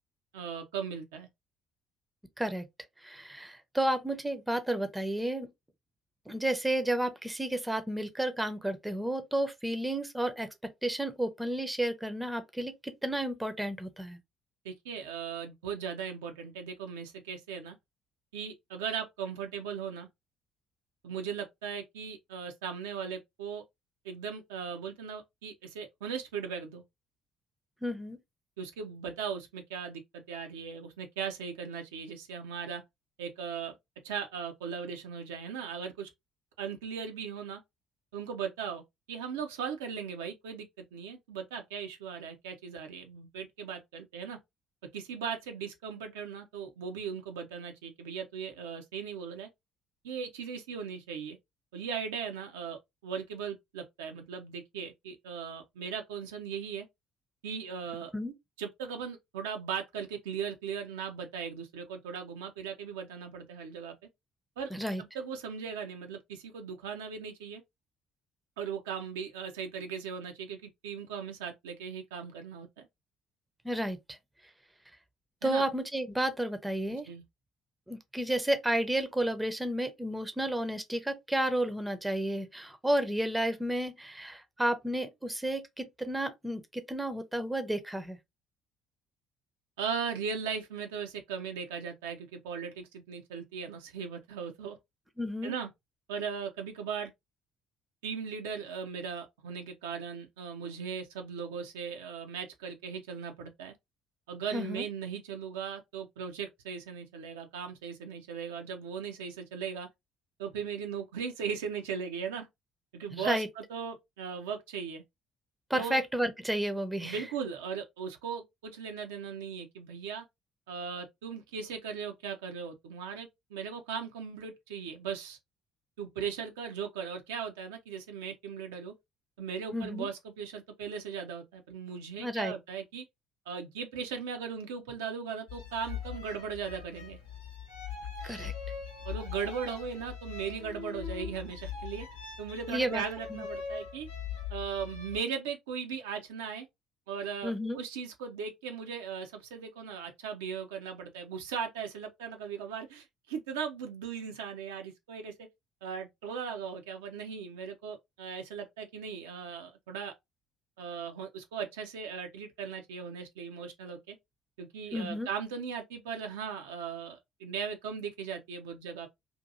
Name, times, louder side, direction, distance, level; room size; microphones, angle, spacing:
voice 1, 0.3-1.3 14.6-17.8 18.3-20.1 21.0-23.6 24.0-26.8 28.6-32.8 33.2-33.7 34.0-36.1 36.6-37.6 38.1-38.8 39.1-44.4 44.9-49.5 50.0-51.4 51.7-56.9 57.4-58.1 58.6-64.0 64.6-64.7 65.0-67.6 68.6-72.9 75.4-75.7 77.1-77.2 89.8-94.8 95.4-95.7 96.1-97.1 98.0-103.7 104.3-109.9 110.4-112.5 112.9-115.0 115.7-116.0 117.0-120.2 120.7-125.4 126.0-128.9 129.4-133.0 133.5-137.2 139.0-142.1 142.4-144.1 144.5-146.7 147.1-155.5 155.8-160.1 160.8-164.2 164.6-169.1, right 6 dB, 70° right, 0.4 m, -38 dB
voice 2, 3.0-5.5 6.3-14.2 27.8-28.2 58.1-58.3 64.7-65.0 73.6-74.2 75.4-77.1 77.9-88.2 95.2-95.6 104.5-104.9 113.1-113.5 115.7-117.2 129.7-130.1 132.2-132.5 138.2-138.5 142.7-143.0 143.3-143.4 147.4-147.8 164.9-165.3, right 1 dB, 10° right, 0.6 m, -32 dB
sound 1, 135.5-145.2, left 7 dB, 80° left, 0.7 m, -41 dB
2.6 x 2.5 x 2.5 m
figure-of-eight pair, 50°, 0 cm